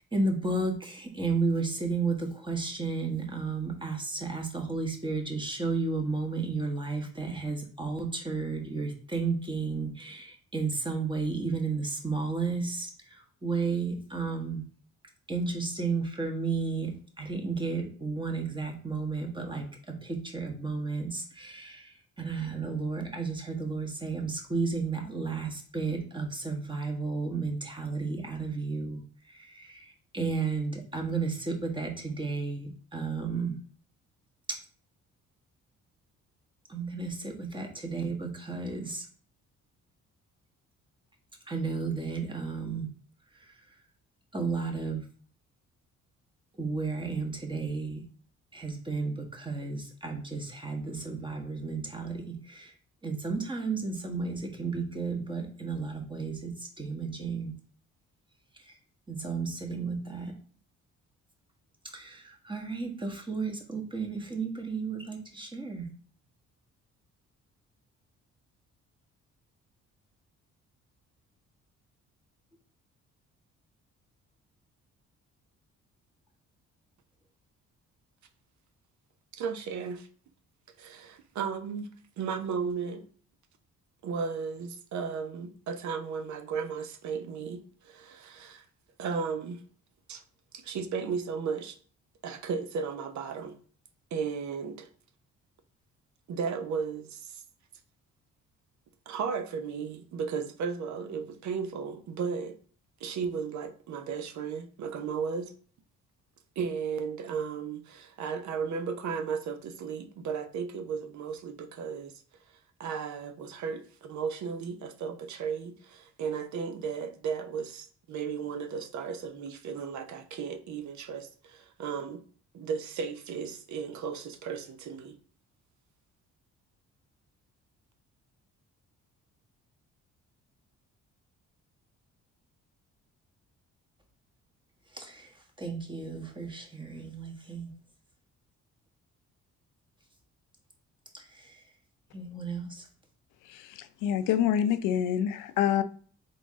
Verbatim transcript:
in the book, and we were sitting with a question um, asked to ask the Holy Spirit to show you a moment in your life that has altered your thinking in some way, even in the smallest way. Um, interesting for me, I didn't get one exact moment, but like a picture of moments. And I, the Lord, I just heard the Lord say, I'm squeezing that last bit of survival mentality out of you. And I'm going to sit with that today. Um, I'm going to sit with that today because I know that um, a lot of where I am today has been because I've just had the survivor's mentality. And sometimes in some ways it can be good, but in a lot of ways it's damaging. And so I'm sitting with that. All right, the floor is open if anybody would like to share. I'll share. Um, my moment was um, a time when my grandma spanked me. Um, she spanked me so much I couldn't sit on my bottom. And that was hard for me because, first of all, it was painful. But she was like my best friend, my grandma was. And um, I, I remember crying myself to sleep, but I think it was mostly because I was hurt emotionally. I felt betrayed. And I think that that was maybe one of the starts of me feeling like I can't even trust um, the safest and closest person to me. Thank you for sharing, Lakey. Anyone else? Yeah, good morning again. Uh,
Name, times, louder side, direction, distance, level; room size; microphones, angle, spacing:
voice 1, 0.0-14.6 15.3-33.5 36.7-39.1 41.5-42.9 43.3-43.6 44.3-45.0 46.6-48.0 48.5-52.7 53.0-57.5 58.5-58.8 59.1-60.3 61.9-65.9 134.9-137.7 141.1-141.6 142.1-142.9, right 4 dB, 15° right, 1.3 m, -33 dB
voice 2, 79.3-80.1 80.8-81.9 82.2-83.0 84.0-88.6 89.0-89.6 90.1-90.2 90.5-91.8 92.2-93.6 94.1-94.9 96.3-97.4 99.1-102.6 103.0-105.5 106.6-112.1 112.8-122.2 122.5-125.2, right 6 dB, 70° right, 0.7 m, -35 dB
voice 3, 144.0-145.8, left 9 dB, 90° left, 0.5 m, -26 dB
3.9 x 3.8 x 3.6 m
cardioid pair, 90°, 30 cm